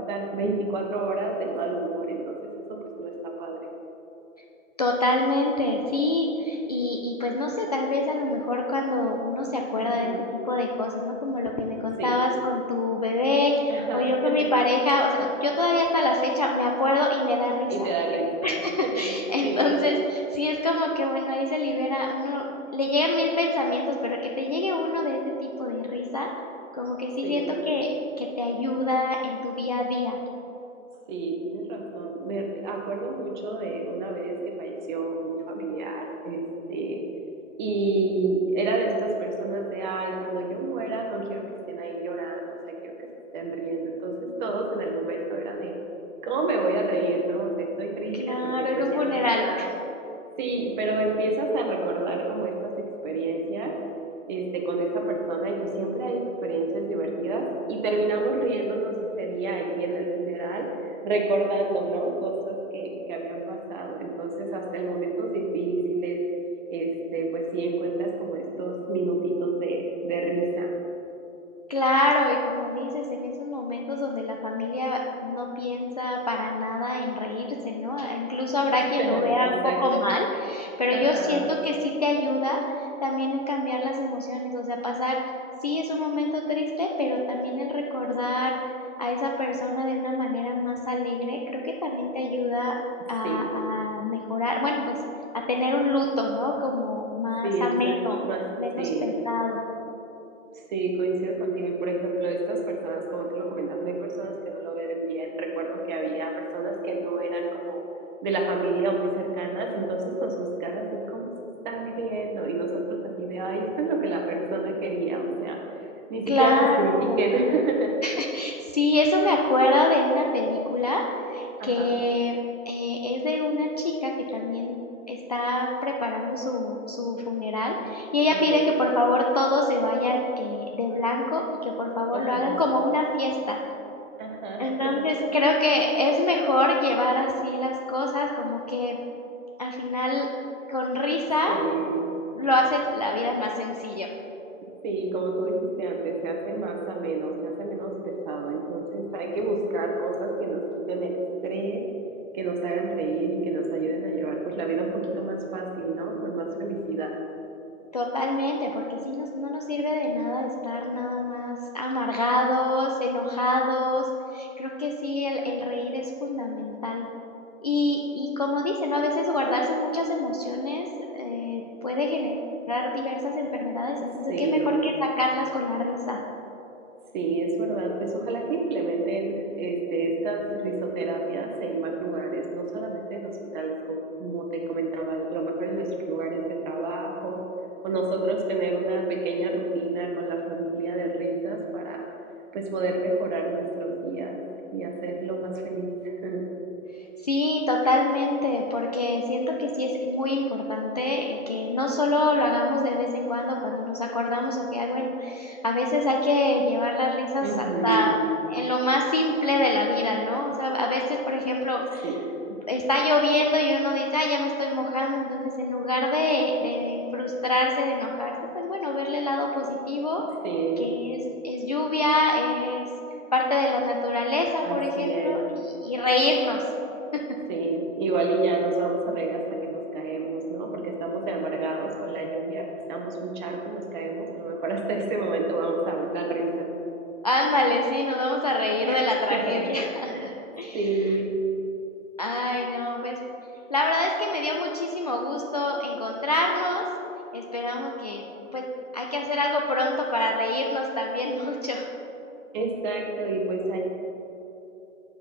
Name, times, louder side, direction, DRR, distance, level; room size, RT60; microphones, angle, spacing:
voice 1, 0.0-2.3 3.0-3.1 3.4-3.6 9.8-10.2 12.0-12.2 13.7-14.5 17.7-19.1 19.4-19.7 27.2-27.5 31.1-36.4 36.7-37.0 37.6-42.9 43.3-44.1 44.4-45.7 46.2-49.7 50.4-52.7 53.0-53.7 54.3-57.4 57.7-66.2 66.7-70.7 78.7-80.0 80.9-81.5 93.2-93.5 97.4-98.4 98.8-99.1 100.5-107.8 108.2-111.3 111.6-117.9 121.6-121.9 128.3-128.8 132.1-132.6 134.2-135.0 141.5-142.1 144.8-150.6 150.9-151.8 152.3-157.1 174.3-174.9 177.1-187.4 187.8-192.0 192.5-194.4 194.7-196.4 207.4-208.2 212.0-212.3 220.4-220.8 224.6-225.4 227.5-232.6 232.9-236.7 238.8-239.8 240.1-240.3 240.7-241.3 252.5-253.8, right 2 dB, 35° right, 1 dB, 1.2 m, -29 dB
voice 2, 4.8-10.1 10.4-17.7 18.4-26.3 26.7-27.9 28.2-30.2 48.1-49.7 71.7-85.2 85.6-88.6 89.0-92.8 93.1-95.0 95.5-98.2 98.6-99.6 116.3-117.2 118.0-121.0 121.3-122.4 122.7-124.8 125.1-133.6 134.6-139.0 139.6-140.3 140.7-141.6 142.3-144.1 157.9-164.1 164.3-167.1 167.6-170.9 171.2-176.2 197.2-208.2 208.5-212.1 212.7-220.2 220.8-222.9 223.3-226.6 227.1-227.2 237.2-240.8 242.2-243.2 243.7-246.9 247.3-248.3 248.5-248.6 248.9-251.9, left 2 dB, 30° left, 0 dB, 0.4 m, -26 dB
7.6 x 4.6 x 5.8 m, 3.0 s
figure-of-eight pair, 130°, 40 cm